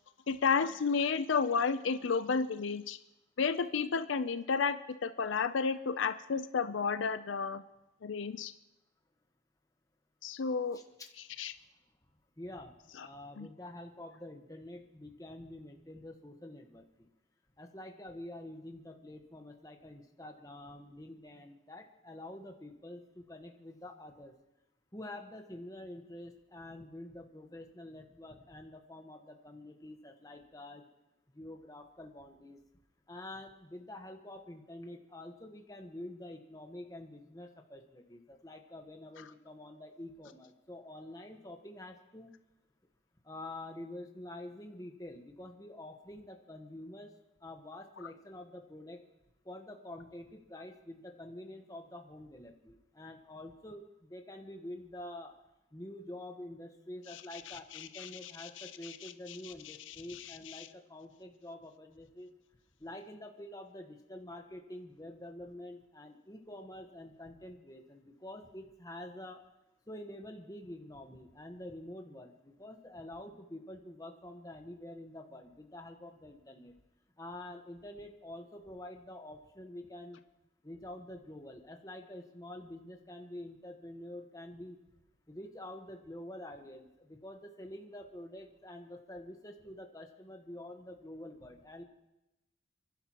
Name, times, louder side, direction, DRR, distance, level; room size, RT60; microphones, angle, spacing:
voice 1, 0.3-3.0 3.4-7.6 8.0-8.5 10.2-10.8 11.4-11.5 13.0-13.1 13.4-13.5 57.3-60.7, left 5 dB, 80° left, 11 dB, 0.5 m, -33 dB
voice 2, 12.4-12.7 13.0-17.1 17.6-24.3 24.9-30.8 31.3-32.6 33.1-42.3 43.2-47.1 47.4-49.0 49.4-55.3 55.7-62.3 62.8-69.4 69.9-76.7 77.2-80.2 80.6-84.8 85.3-91.8, left 1 dB, 20° left, 4 dB, 1.2 m, -47 dB
30.0 x 11.5 x 3.0 m, 0.93 s
head